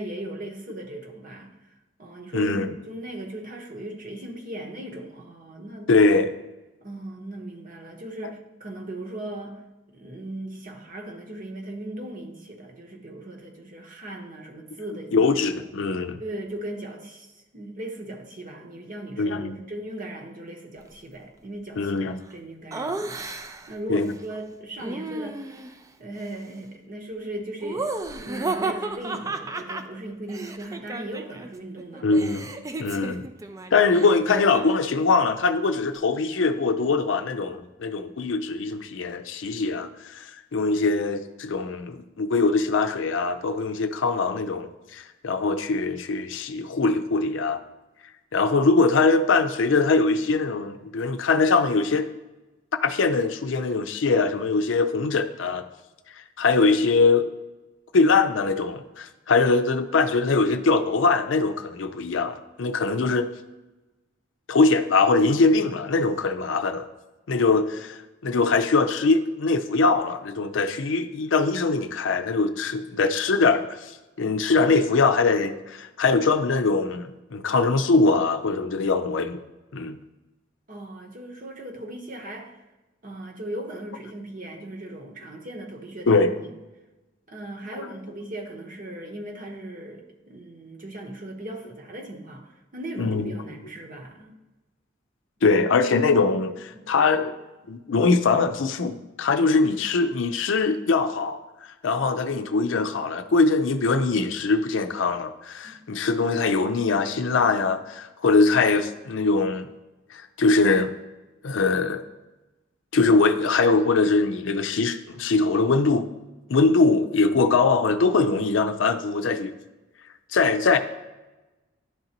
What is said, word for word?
也有类似的这种吧。哦，你说嗯，就那个就它属于脂溢性皮炎那种哦，那对，嗯，那明白了，就是可能比如说，嗯，小孩儿可能就是因为他运动引起的，就是比如说他就是汗呐、什么渍的结，油脂，嗯对，就跟脚气嗯类似脚气吧。你要你说那个是嗯真菌感染，那就类似脚气呗，因为脚气它是嗯，真菌感染的。那如果是对，说上年岁的，呃，那是不是就是嗯类似这种的？这都不是不一定是真的，当然也有可能是运动的。嗯嗯，对妈但是如果你看你老公的情况了，他如果只是头皮屑过多的话，那种那种估计就脂溢性皮炎，洗洗啊，用一些这种无硅油的洗发水啊，包括用一些康王那种，然后去去洗护理护理啊。然后如果它伴随着它有一些那种，比如你看它上面有些大片的出现那种屑啊，什么有些红疹啊，还有一些溃烂的那种，还是它伴随着它有些掉头发呀，那种可能就不一样了，那可能就是头癣吧或者银屑病了，那种可就麻烦了，那就那就还需要吃内服药了，那种得去医让医生给你开，那就吃得吃点儿，嗯，吃点儿内服药，还得还有专门那种嗯抗生素啊或者什么这个要抹一抹，嗯哦，就是说这个头皮屑还，啊、就有可能是脂性皮炎，就是这种常见的头皮屑的原对，因。嗯，还有可能头皮屑可能是因为它是，嗯，就像你说的比较复杂的情况，那那种就比较嗯。难治吧。对，而且那种它容易反反复复，它就是你吃你吃药好，然后它给你涂一阵好了，过一阵你比如你饮食不健康了，你吃的东西太油腻啊、辛辣呀，或者太那种就是呃，就是我还有或者是你这个洗洗头的温度温度也过高啊，或者都会容易让它反反复复再去再再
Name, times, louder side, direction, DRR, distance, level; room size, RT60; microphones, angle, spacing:
voice 1, 0.0-1.6 2.0-5.9 6.8-9.6 9.9-15.6 16.2-21.9 22.3-25.5 26.0-32.2 80.7-82.6 83.0-86.5 87.3-94.4 96.7-96.9 105.6-105.8, right 1 dB, 45° right, 1 dB, 1.0 m, -38 dB
voice 2, 2.3-2.7 5.9-6.3 15.1-16.2 19.2-19.6 21.8-22.2 23.9-24.1 32.0-32.5 32.8-33.3 33.7-47.6 48.3-52.1 52.7-55.6 56.4-57.3 57.9-63.3 64.5-66.9 67.3-73.8 74.2-79.4 79.7-80.0 86.1-86.4 93.0-93.3 95.4-97.3 97.7-101.4 101.8-109.7 110.4-110.9 111.4-112.0 112.9-116.1 116.5-119.5 120.3-120.8, left 4 dB, 80° left, 9 dB, 0.5 m, -22 dB
Laughter, 22.7-23.7 24.8-25.8 27.6-31.5 31.8-34.9, right 3 dB, 15° right, 0.3 m, -33 dB
11.0 x 3.9 x 2.9 m, 1.1 s
head